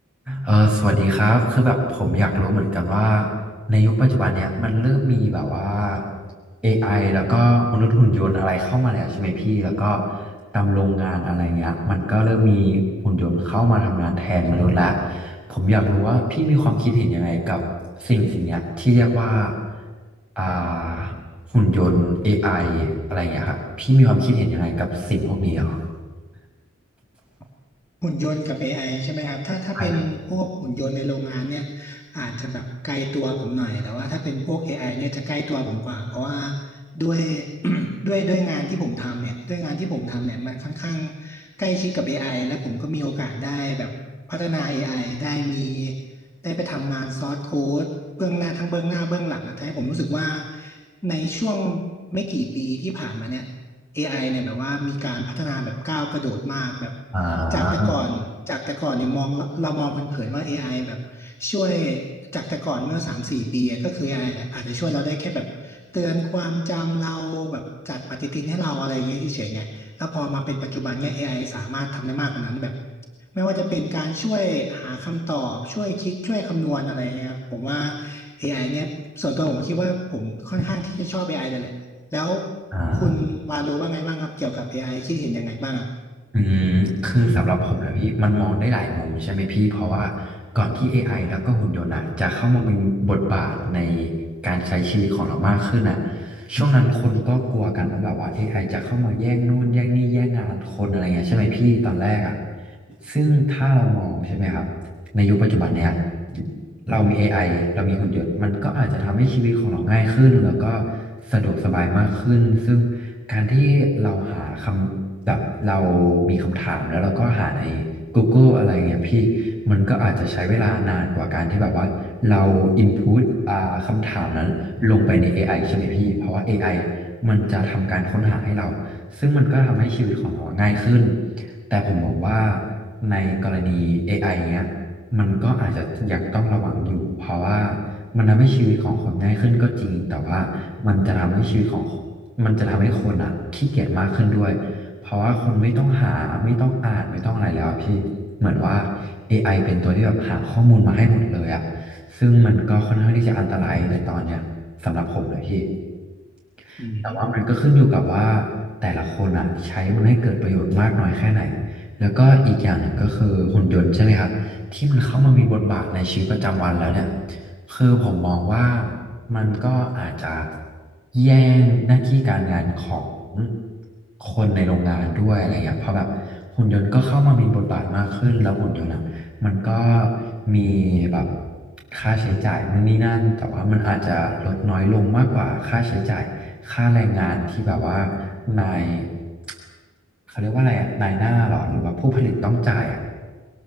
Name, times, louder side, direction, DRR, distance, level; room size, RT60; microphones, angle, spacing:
voice 1, 0.3-3.3 3.7-6.1 6.6-10.0 10.5-17.6 18.0-19.5 20.4-21.1 21.5-25.8 29.7-30.0 57.1-57.9 82.7-83.1 86.3-94.1 94.4-102.4 103.0-104.6 105.1-106.0 106.3-106.5 106.9-110.9 111.3-114.9 115.3-117.8 118.1-132.6 133.0-134.7 135.1-137.8 138.1-142.0 142.4-144.7 145.0-148.1 148.4-154.4 154.8-155.7 156.7-158.5 158.8-167.4 167.7-169.0 169.3-170.5 171.1-173.5 174.2-180.1 180.5-181.2 181.9-189.1 190.3-193.0, equal, 5° right, -3 dB, 6.7 m, -19 dB
voice 2, 28.0-43.9 44.3-46.0 46.4-53.5 53.9-56.9 57.5-62.0 62.3-72.8 73.3-81.7 82.1-82.6 82.9-85.9 156.8-157.2, equal, 10° left, 1 dB, 2.7 m, -26 dB
28.0 x 24.0 x 7.9 m, 1.3 s
head